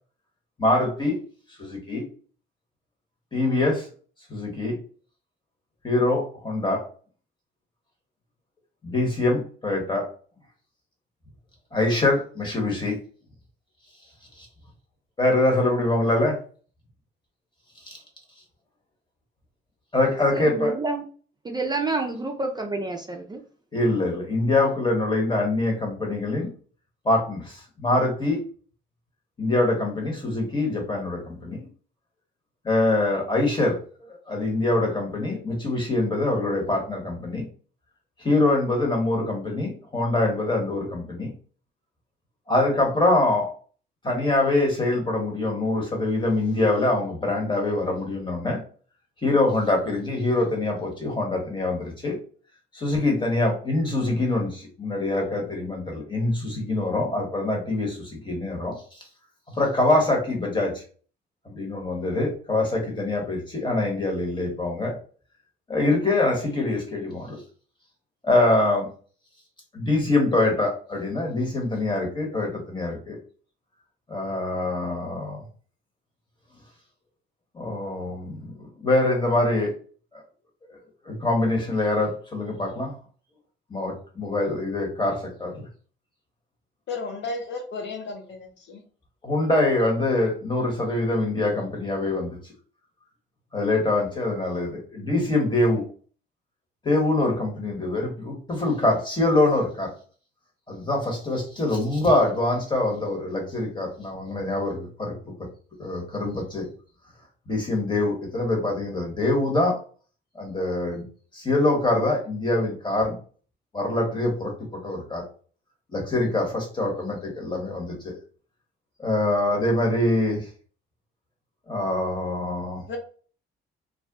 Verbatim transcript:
Maruti Suzuki, TVS Suzuki, hero Honda, DCM Toyota, Eicher Mitsubishi. வேறு ஏதாவது சொல்ல முடியுமா உங்களால்? அதுக்கு அதுக்கு இப்போ இது எல்லாமே அவங்க குரூப் ஆஃப் கம்பெனியா சார்? இது இல்லை இல்லை, இந்தியாவுக்குள்ளே நுழைந்த அந்நிய கம்பெனிகளின் பார்ட்னர்ஸ். மாருதி இந்தியாவோட கம்பெனி, சுசுகி ஜப்பானோட கம்பெனி, ஐஷர் அது இந்தியாவோட கம்பெனி, மிட்சுபிஷி என்பது அவர்களுடைய பார்ட்னர் கம்பெனி, ஹீரோ என்பது நம்ம ஒரு கம்பெனி, ஹோண்டா என்பது அந்த ஒரு கம்பெனி. அதுக்கப்புறம் தனியாகவே செயல்பட முடியும், நூறு சதவீதம் இந்தியாவில் அவங்க பிராண்டாகவே வர முடியும்னு ஹீரோ ஹோண்டா பிரிஞ்சு, ஹீரோ தனியாக போச்சு, ஹோண்டா தனியாக வந்துருச்சு. சுசுகி தனியாக இன் சுசுகின்னு வந்துச்சு. முன்னாடி யாருக்கா தெரியுமான்னு தெரியல, இன் சுசுகின்னு வரும். அதுக்கப்புறம் தான் டிவிஎஸ் சுசுகின்னு வரும். அப்புறம் கவாசாக்கி பஜாஜ் அப்படின்னு ஒன்று வந்தது. கவாசாக்கி தனியாக போயிடுச்சு, ஆனால் இந்தியாவில் இல்லை இப்போ. அவங்க இருக்கு, ஆனால் CKD SKD model. DCM Toyota அப்படின்னா டிசிஎம் தனியாக இருக்குது, டொயோட்டா தனியாக இருக்குது. வேறு இந்த மாதிரி காம்பினேஷனில் யாராவது சொல்லுங்க பார்க்கலாம். மொபைல் இது கார் செக்டாரில் sir Hyundai sir Korean company. Hyundai வந்து நூறு சதவீதம் இந்தியா கம்பெனியாகவே வந்துச்சு, அது லேட்டாக வந்துச்சு, அதனால இது. டிசிஎம் தேவு, தேவுன்னு ஒரு கம்பெனி இருந்தது, வெரி பியூட்டிஃபுல் கார், சியலோன்னு ஒரு கார். அதுதான் ஃபஸ்ட்டு ஃபஸ்ட்டு ரொம்ப அட்வான்ஸ்டாக வந்த ஒரு லக்ஸரி கார். நான் வாங்கின ஞாபகம் பருப்பு கரும்பச்சு டிசிஎம் தேவு. எத்தனை பேர் பார்த்தீங்கன்னா தேவு தான் அந்த சியலோ கார் தான் இந்தியாவின் கார் வரலாற்றையே புரட்டி போட்ட ஒரு car, luxury car, first automatic எல்லாமே வந்துச்சு. அதே மாதிரி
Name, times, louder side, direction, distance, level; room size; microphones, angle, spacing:
voice 1, 0.6-1.2 1.6-2.0 3.3-3.9 4.3-4.8 5.8-6.9 8.8-10.1 11.7-13.0 14.4-14.5 15.2-16.4 17.8-18.0 19.9-20.7 23.7-26.5 27.0-28.4 29.4-31.7 32.6-37.5 38.2-41.3 42.5-43.5 44.0-48.6 49.2-52.2 52.7-59.0 59.5-60.8 61.4-65.0 65.7-67.4 68.2-68.9 69.7-73.2 74.1-75.4 77.5-78.5 78.8-79.7 80.1-80.2 80.7-80.8 81.1-82.9 83.7-85.7 89.2-92.4 93.5-95.8 96.8-99.9 100.7-105.1 105.8-106.7 107.5-109.8 110.3-111.0 111.3-113.2 113.7-115.2 115.9-118.1 119.0-120.5 121.7-122.8, left 2 dB, 25° left, 1.3 m, -24 dB
voice 2, 20.3-21.0 21.4-23.4, right 2 dB, 20° right, 0.4 m, -28 dB
voice 3, 86.9-88.8 122.9-123.0, left 3 dB, 65° left, 0.8 m, -33 dB
2.5 x 2.1 x 3.5 m
cardioid pair, 90°, 20 cm